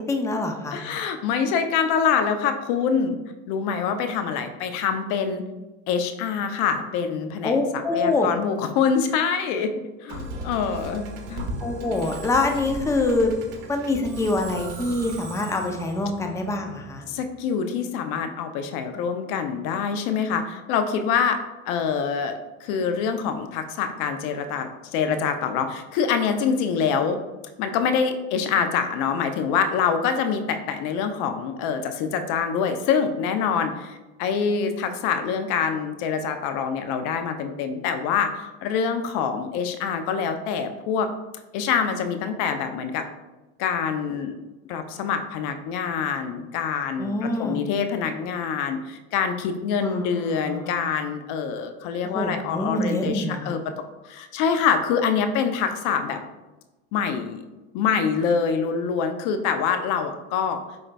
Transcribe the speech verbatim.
ติ้งแล้วเหรอคะ? ไม่ใช่การตลาดแล้วค่ะคุณ รู้ไหมว่าไปทำอะไร? ไปทำเป็น HR ค่ะ เป็นแผโนอ้! กทรัพยากรบุคคล ใช่ เออ โอ้โฮ แล้วอันนี้คือมันมีสกิลอะไรที่สามารถเอาไปใช้ร่วมกันได้บ้างอะคะ? สกิลที่สามารถเอาไปใช้ร่วมกันได้ใช่ไหมคะ? เราคิดว่า เอ่อ คือเรื่องของทักษะการเจรตา เจรจาต่อรอง คืออันเนี้ยจริง ๆ แล้ว มันก็ไม่ได้ HR จ๋าเนาะ หมายถึงว่าเราก็จะมีแตะ ๆ ในเรื่องของ เอ่อ จัดซื้อจัดจ้างด้วย ซึ่งแน่นอนไอ้ทักษะเรื่องการเจรจาต่อรองเนี่ยเราได้มาเต็ม ๆ แต่ว่าเรื่องของ HR ก็แล้วแต่พวก HR มันจะมีตั้งแต่แบบเหมือนกับการรับสมัครพนักงาน การอืประถมนิม เทศพนักงาน การคิดเงินเดือน การ เอ่อ เขาเรีโยกวอ้โ่าอะไร อ ฮ มันเยอะอยู่นะorientation เออ คะ ประตบ ใช่ค่ะ คืออันเนี้ยเป็นทักษะแบบใหม่ ใหม่เลยล้วน ๆ คือแต่ว่าเราอะก็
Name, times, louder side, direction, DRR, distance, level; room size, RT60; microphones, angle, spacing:
voice 1, 0.1-0.8 7.4-8.3 11.6-13.3 13.7-17.1 47.0-47.6 49.8-50.8 52.1-53.6, left 2 dB, 10° left, 3 dB, 0.5 m, -25 dB
voice 2, 0.7-3.2 3.5-5.4 5.9-9.7 10.0-11.5 17.1-21.4 21.7-27.2 27.6-41.1 41.5-43.1 43.6-44.4 44.7-53.6 54.0-56.2 56.9-57.4 57.7-60.6, left 6 dB, 65° left, 8 dB, 0.6 m, -25 dB
Musical instrument, 10.1-17.4, right 2 dB, 65° right, 0.9 m, -37 dB
5.1 x 3.8 x 2.2 m, 1.1 s
supercardioid pair, 95°, 34 cm